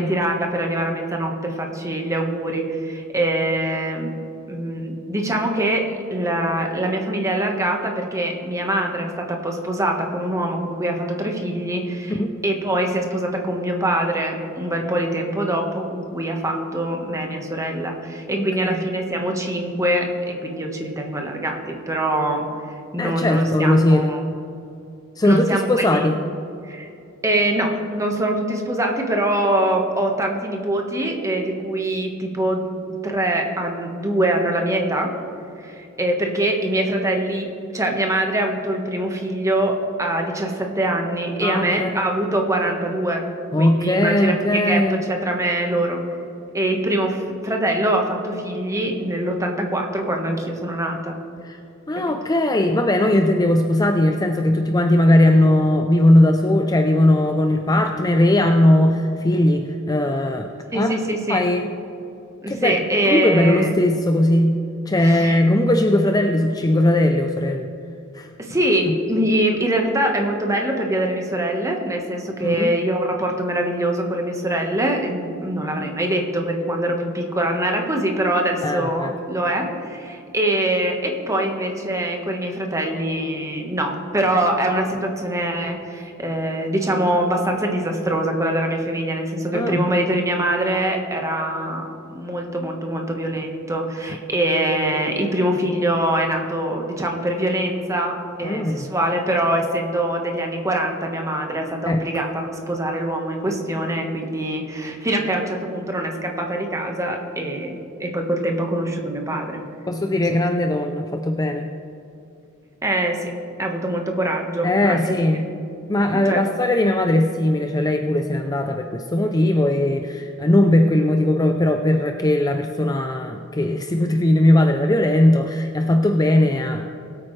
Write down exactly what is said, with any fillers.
Tiranga per arrivare a mezzanotte e farci gli auguri. E, diciamo che la, la mia famiglia è allargata perché mia madre è stata poi sposata con un uomo con cui ha fatto tre figli mm-hmm. e poi si è sposata con mio padre un bel po' di tempo dopo, con cui ha fatto me e mia sorella, e quindi alla fine siamo cinque e quindi io ce li tengo allargati, però non, eh certo, non siamo sì. sono non tutti siamo sposati? Quelli... Eh, no, non sono tutti sposati, però ho tanti nipoti, eh, di cui tipo tre, due hanno la mia età, eh, perché i miei fratelli, cioè mia madre ha avuto il primo figlio a diciassette anni e ah, a me ha avuto quarantadue, quindi okay, immaginate okay. che gap c'è tra me e loro. E il primo fratello ha fatto figli nell'ottantaquattro, quando anch'io sono nata. Ah, ok, vabbè, noi intendevo sposati nel senso che tutti quanti magari hanno, vivono da soli, cioè vivono con il partner e hanno figli. Uh, sì, ah, sì, sì, sì. Che sì, bello, e... comunque è bello lo stesso così. Cioè, comunque cinque fratelli su cinque fratelli o sorelle. Sì, in realtà è molto bello per via delle mie sorelle, nel senso che mm-hmm. io ho un rapporto meraviglioso con le mie sorelle, non l'avrei mai detto perché quando ero più piccola non era così, però adesso eh, lo è. E, e poi invece con i miei fratelli no, però è una situazione eh, diciamo abbastanza disastrosa quella della mia famiglia, nel senso che il primo marito di mia madre era molto molto molto violento e il primo figlio è nato diciamo per violenza eh, sessuale, però essendo degli anni quaranta mia madre è stata obbligata a sposare l'uomo in questione, quindi fino a che a un certo punto non è scappata di casa e, e poi col tempo ha conosciuto mio padre. Posso dire sì. grande donna, ha fatto bene. Eh sì, ha avuto molto coraggio. Eh sì. Ma cioè, la storia di mia madre è simile, cioè lei pure se n'è andata per questo motivo e non per quel motivo proprio, però perché la persona che si poteva dire mio padre era violento e ha fatto bene a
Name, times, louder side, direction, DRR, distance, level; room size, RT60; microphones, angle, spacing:
voice 1, 0.0-4.1 4.5-12.2 12.4-24.2 25.2-26.1 26.6-26.9 27.2-32.7 33.0-35.1 35.6-37.5 37.7-43.2 43.6-46.0 46.5-51.2 60.7-61.4 62.4-63.7 65.0-65.4 68.4-109.6 110.1-110.2 112.8-113.3 113.6-115.4 116.1-116.4, right 1 dB, 15° right, 2 dB, 1.3 m, -23 dB
voice 2, 18.4-18.8 23.0-24.1 25.2-26.2 41.4-42.0 43.5-45.0 51.4-51.6 51.9-60.5 60.7-61.0 61.3-61.7 62.5-62.8 63.0-64.6 64.9-67.7 68.1-68.3 68.9-69.0 72.4-72.7 78.6-79.1 89.5-89.8 98.4-98.9 101.9-102.0 109.9-111.7 114.6-115.4 115.9-126.9, left 1 dB, 20° left, 5 dB, 0.5 m, -19 dB
21.0 x 8.7 x 3.3 m, 2.7 s
head